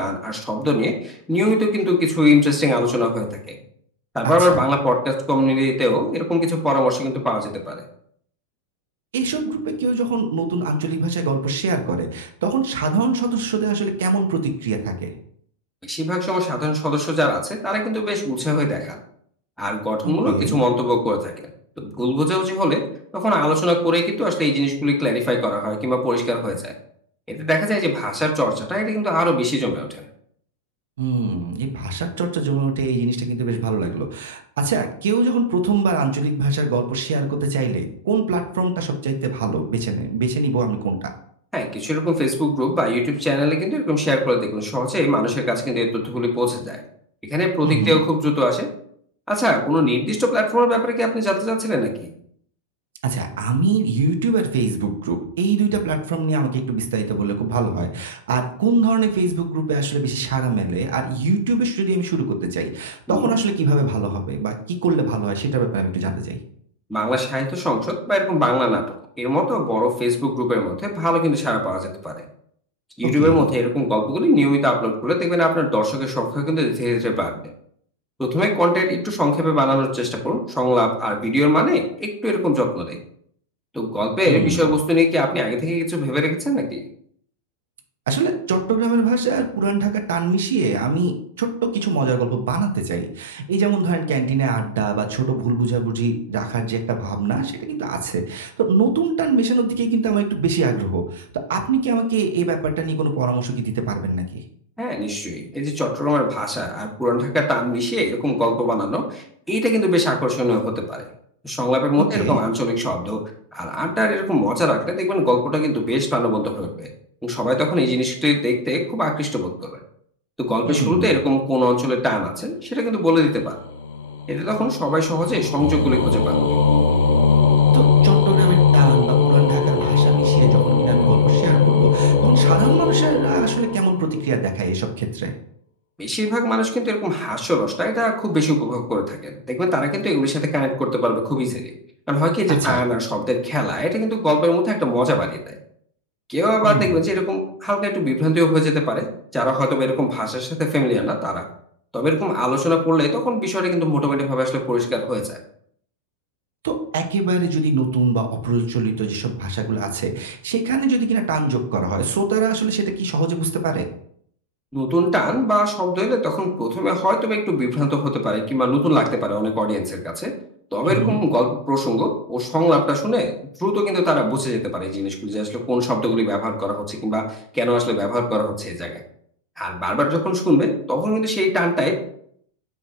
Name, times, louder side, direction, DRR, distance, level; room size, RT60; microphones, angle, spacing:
voice 1, 0.0-3.6 4.1-7.8 15.8-19.0 19.6-21.3 21.8-22.8 23.1-26.7 27.3-30.1 41.5-46.8 47.3-48.7 49.3-52.1 63.1-63.3 66.9-72.2 73.0-77.5 78.2-83.0 83.7-86.8 104.8-111.1 111.4-113.2 113.5-116.9 117.2-119.8 120.4-123.6 124.3-126.4 136.0-141.8 142.1-145.6 146.3-151.4 151.9-155.4 164.7-170.3 170.7-179.0 179.6-181.9, left 1 dB, ahead, 0 dB, 1.4 m, -21 dB
voice 2, 4.2-4.6 9.1-15.1 20.0-20.6 31.0-41.1 47.6-48.0 53.0-64.5 64.8-66.4 73.2-73.5 84.3-84.7 88.1-91.5 91.7-104.4 112.0-112.4 120.6-121.1 127.7-135.3 142.5-142.8 146.6-147.0 156.6-163.9 170.8-171.2, right 4 dB, 85° right, 6 dB, 0.9 m, -22 dB
sound 1, 123.3-134.2, left 6 dB, 70° left, 0.8 m, -17 dB
5.8 x 5.7 x 2.9 m, 0.63 s
supercardioid pair, 135°, 0 cm